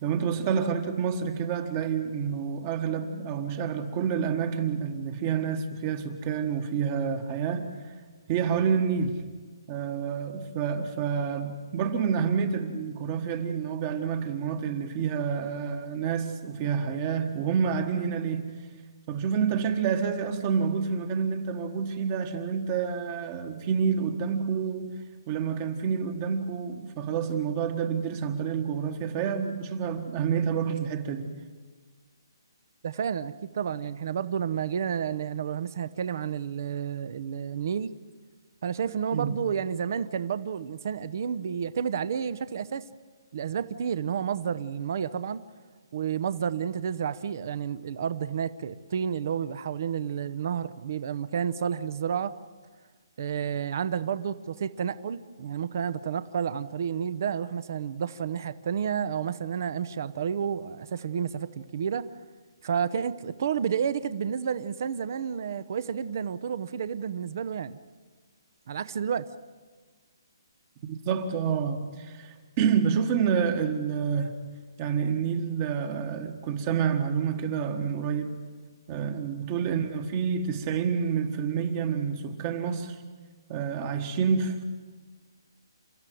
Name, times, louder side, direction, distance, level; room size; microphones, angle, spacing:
voice 1, 0.0-7.7 8.3-9.2 9.7-18.6 19.1-31.3 39.1-39.3 70.9-74.4 74.8-78.4 78.9-83.0 83.5-84.6, right 6 dB, 20° right, 1.4 m, -28 dB
voice 2, 32.8-37.9 38.6-42.8 43.3-45.4 45.9-52.3 53.2-62.1 62.6-67.8 68.7-69.3 79.7-79.8, right 7 dB, 40° right, 0.8 m, -30 dB
29.5 x 14.5 x 9.3 m
hypercardioid pair, 170°, 2 cm